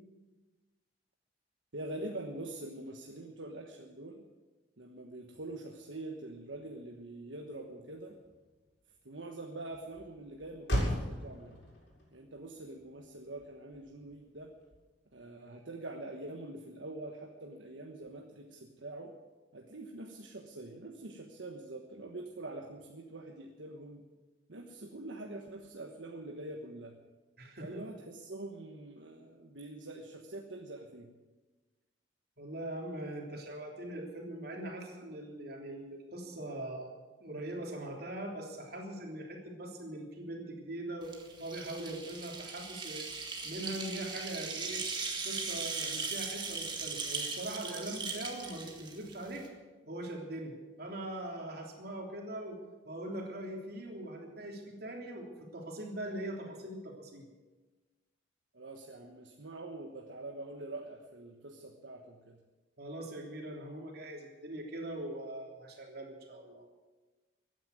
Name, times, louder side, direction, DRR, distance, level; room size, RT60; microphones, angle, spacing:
voice 1, 1.7-4.2 4.8-8.2 9.0-11.6 12.1-14.5 15.1-19.1 19.5-24.1 24.5-27.0 27.6-31.1 58.5-62.4, right 2 dB, 75° right, 2 dB, 1.3 m, -45 dB
Motor vehicle (road), 6.7-15.2, equal, 70° left, 6.3 m, -40 dB
voice 2, 27.4-27.8 32.4-43.1 43.4-44.8 45.2-49.5 49.9-57.2 62.8-66.6, right 1 dB, 55° right, 1 dB, 3.3 m, -41 dB
sound 1, 41.0-49.5, right 4 dB, 25° right, 2.0 m, -39 dB
15.0 x 10.0 x 9.4 m, 1.3 s
head